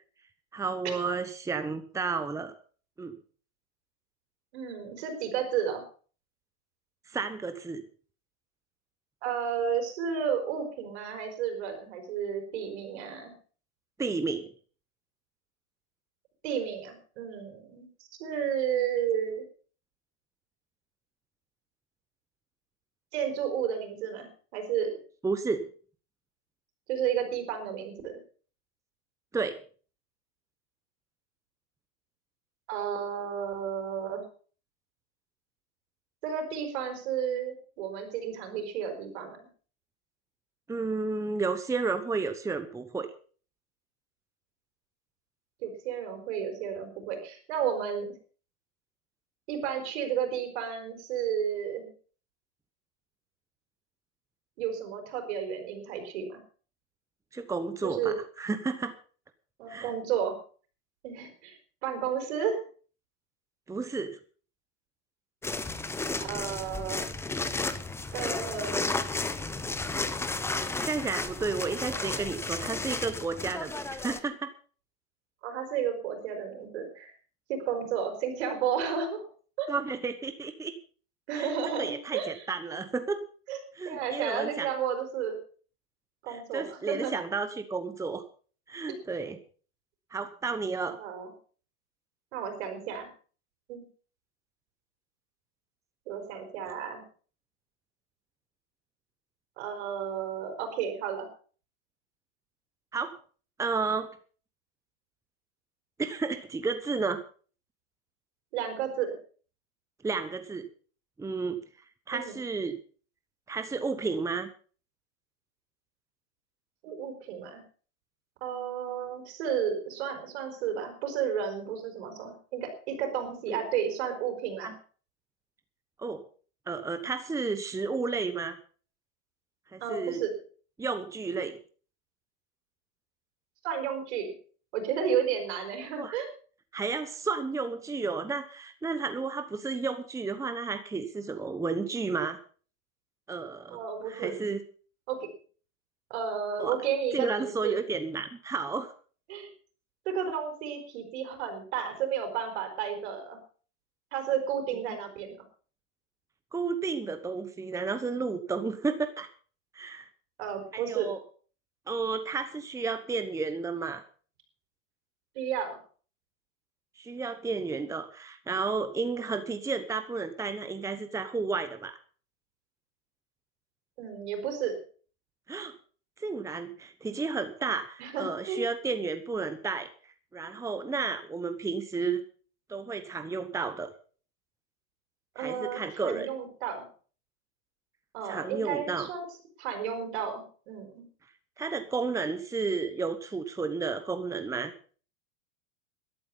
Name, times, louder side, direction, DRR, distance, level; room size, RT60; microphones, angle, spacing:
voice 1, 0.5-2.5 3.0-3.2 7.1-7.8 14.0-14.5 25.2-25.7 29.3-29.6 40.7-43.1 57.3-58.9 59.7-59.9 63.7-64.2 70.8-74.5 79.7-80.7 81.4-81.5 81.8-83.2 83.7-84.7 86.3-88.2 88.7-89.4 90.1-91.0 102.9-103.2 103.6-104.2 106.0-107.2 110.0-110.7 111.2-111.6 112.1-112.8 113.5-114.5 123.5-123.6 124.6-124.7 126.0-126.2 126.7-128.6 129.7-130.2 130.8-131.6 136.0-136.2 136.7-142.4 143.3-143.8 144.1-144.6 146.6-146.8 147.1-148.9 156.5-159.3 159.7-160.1 160.7-161.2 161.9-164.0 167.0-172.0 175.5-175.7 176.2-182.2 182.7-183.9 185.4-186.3 188.2-189.1 191.6-194.7, right 4 dB, 10° right, 10 dB, 1.0 m, -32 dB
voice 2, 4.5-5.8 9.2-13.3 16.4-17.9 18.2-19.4 23.1-24.9 26.9-28.2 32.7-34.3 36.2-39.4 45.6-48.1 49.5-51.9 54.6-56.4 57.8-58.2 59.6-60.4 61.0-62.6 66.2-67.1 68.1-68.9 71.9-72.2 75.4-77.1 77.5-79.3 79.6-79.7 81.3-82.4 83.5-83.6 83.8-85.4 86.2-87.2 90.9-91.3 92.3-93.1 93.7-93.9 96.1-97.0 99.6-101.3 108.5-109.1 112.1-112.3 116.8-117.6 118.4-124.7 129.8-130.3 133.6-134.3 134.7-136.3 143.7-144.3 145.1-145.3 146.1-147.8 149.3-149.5 150.0-153.4 154.1-155.4 160.4-161.1 165.3-165.8 174.0-174.7 178.0-178.6 185.3-186.9 188.1-189.2 189.6-191.1, right 8 dB, 70° right, 6 dB, 5.1 m, -32 dB
sound 1, 65.4-74.2, left 3 dB, 5° left, 1.0 m, -33 dB
13.5 x 11.5 x 5.7 m, 0.41 s
supercardioid pair, 130°, 34 cm